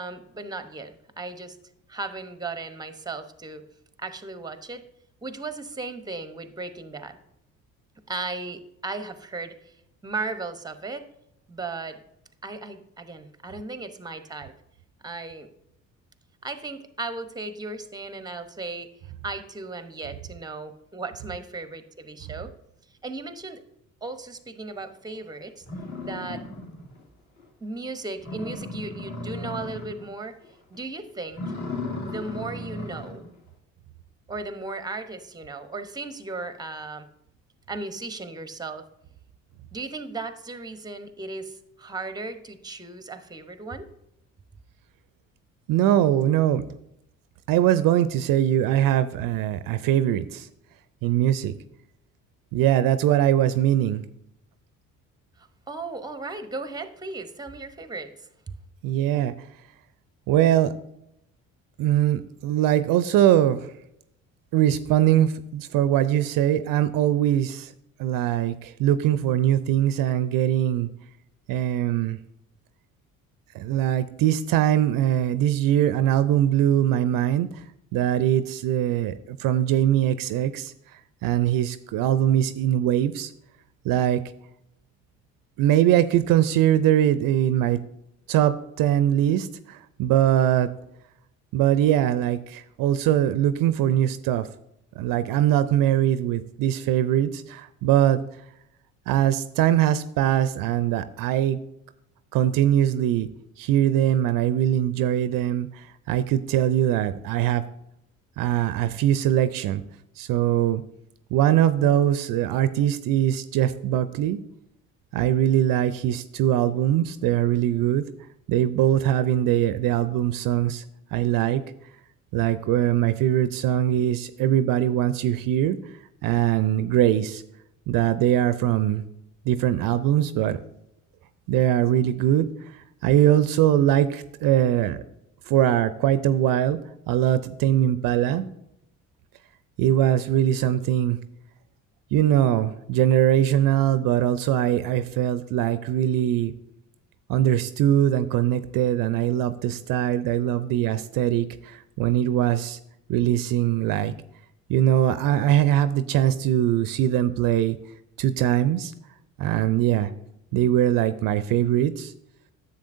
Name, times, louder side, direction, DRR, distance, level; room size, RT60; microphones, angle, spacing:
voice 1, 0.0-1.6 1.9-3.6 4.0-4.8 5.2-7.2 8.1-9.7 10.0-11.1 11.5-12.0 12.4-14.5 15.0-15.5 16.4-22.5 23.0-23.6 24.0-25.6 26.0-26.4 27.6-30.4 30.7-31.4 32.0-33.3 34.3-37.1 37.7-38.9 39.7-43.9 55.4-58.6, right 3 dB, 10° right, 10 dB, 0.8 m, -36 dB
sound 1, 25.1-25.2 25.6-27.0 27.4-27.5 27.9-28.0 28.2-30.1 30.4-30.8 31.3-33.3, left 2 dB, 45° left, 2.3 m, -35 dB
voice 2, 45.7-46.6 47.5-50.5 51.0-51.5 52.5-54.0 58.8-59.3 60.3-60.8 61.8-63.7 64.5-67.7 68.0-70.9 71.5-72.2 73.5-77.6 77.9-83.3 83.8-84.2 85.6-87.8 88.3-90.7 91.5-94.5 95.0-98.2 99.1-101.6 102.3-103.3 103.6-107.6 108.4-109.8 110.2-110.8 111.3-114.4 115.1-118.0 118.5-120.8 121.1-121.6 122.3-125.9 126.2-127.4 127.9-129.0 129.5-130.6 131.5-132.5 132.7-135.0 135.5-136.8 137.1-138.5 139.8-141.2 142.1-146.5 147.3-152.8 153.1-154.1 154.7-157.8 158.2-158.9 159.4-160.1 160.5-162.1, right 11 dB, 55° right, 13 dB, 0.5 m, -22 dB
10.5 x 7.4 x 2.6 m, 0.80 s
hypercardioid pair, 55°, 40 cm